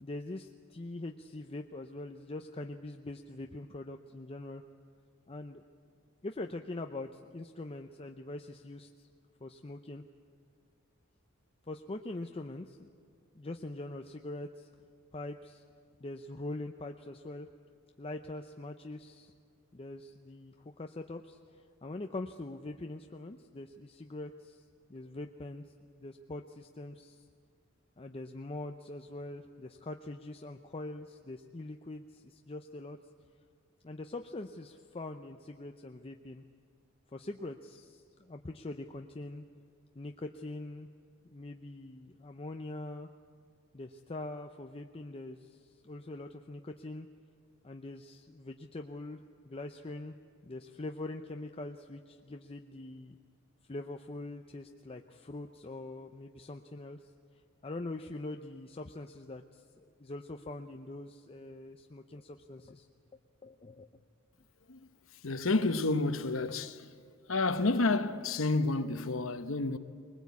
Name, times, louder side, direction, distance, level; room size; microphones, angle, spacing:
voice 1, 0.0-4.6 5.3-5.6 6.2-9.1 9.4-10.0 11.7-12.9 13.3-14.7 15.1-15.6 16.0-17.5 18.0-19.3 19.7-24.6 24.9-25.6 26.0-27.2 28.0-33.0 33.8-36.4 37.1-39.4 40.0-40.9 41.3-43.1 43.7-47.1 47.6-50.2 50.4-53.2 53.7-57.0 57.6-59.6 60.0-62.9 63.4-63.9, left 2 dB, 30° left, 0.6 m, -43 dB
voice 2, 65.2-66.9 67.3-69.8, left 3 dB, 70° left, 1.0 m, -30 dB
21.0 x 20.0 x 8.3 m
head